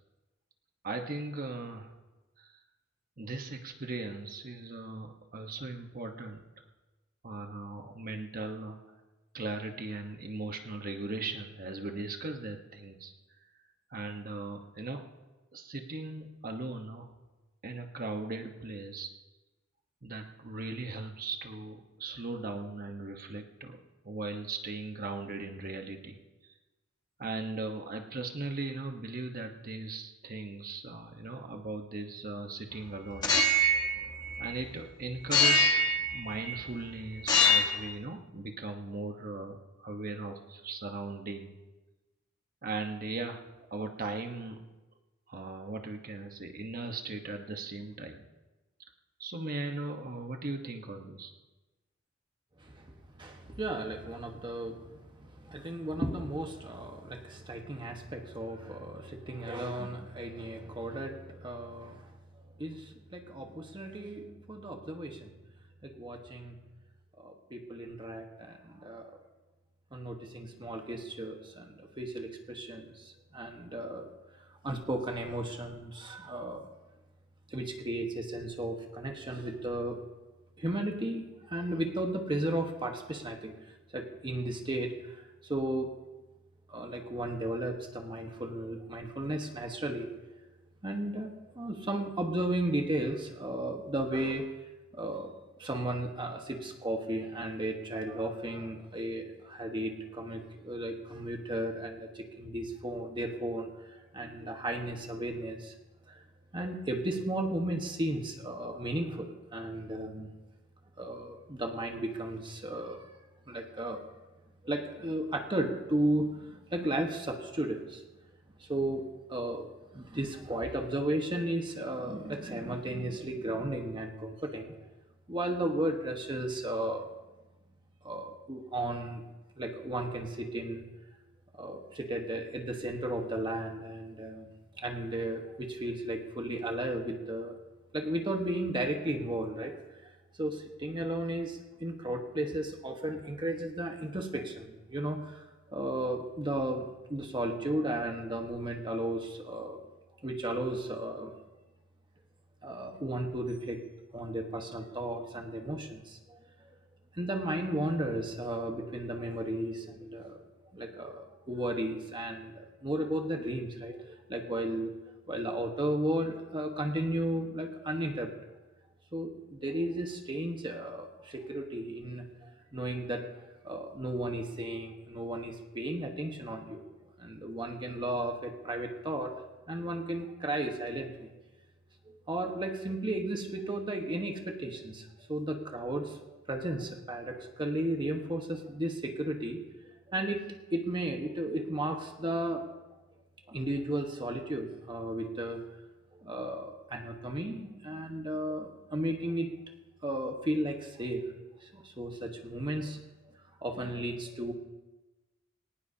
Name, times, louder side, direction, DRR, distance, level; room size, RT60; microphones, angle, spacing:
voice 1, 0.8-1.9 2.4-2.6 3.2-6.5 7.2-8.9 9.3-13.1 13.9-15.0 15.5-17.1 17.6-19.1 20.0-26.2 26.4-26.5 27.2-33.4 34.4-41.6 42.6-44.6 45.3-48.2 49.2-51.3, right 3 dB, 45° right, 4 dB, 1.1 m, -39 dB
Shovel hitting metal swing frame, 33.1-34.8 35.3-36.7 37.2-37.9, left 1 dB, 20° left, 1.4 m, -25 dB
voice 2, 53.2-62.1 62.6-65.3 65.8-66.6 67.2-69.2 69.9-74.1 74.3-76.7 77.5-80.0 80.6-83.5 83.9-85.9 86.7-90.1 90.8-94.5 94.9-95.3 95.6-105.7 106.1-106.2 106.5-110.3 111.0-113.1 113.5-114.0 114.6-118.0 118.6-119.0 119.3-124.7 125.3-127.1 128.0-129.2 129.6-130.9 131.5-134.5 134.7-137.6 137.9-140.0 140.4-149.8 150.2-151.3 152.6-153.8 154.1-156.7 157.1-160.4 160.7-164.9 165.3-168.3 169.1-173.3 173.6-176.8 177.2-179.3 179.7-181.3 182.0-189.6 190.1-190.4 190.7-192.6 193.5-195.6 196.1-199.5 200.0-201.2 201.6-203.0 203.6-204.5, right 1 dB, 25° right, 3 dB, 1.3 m, -35 dB
21.0 x 18.5 x 2.8 m, 1.1 s
head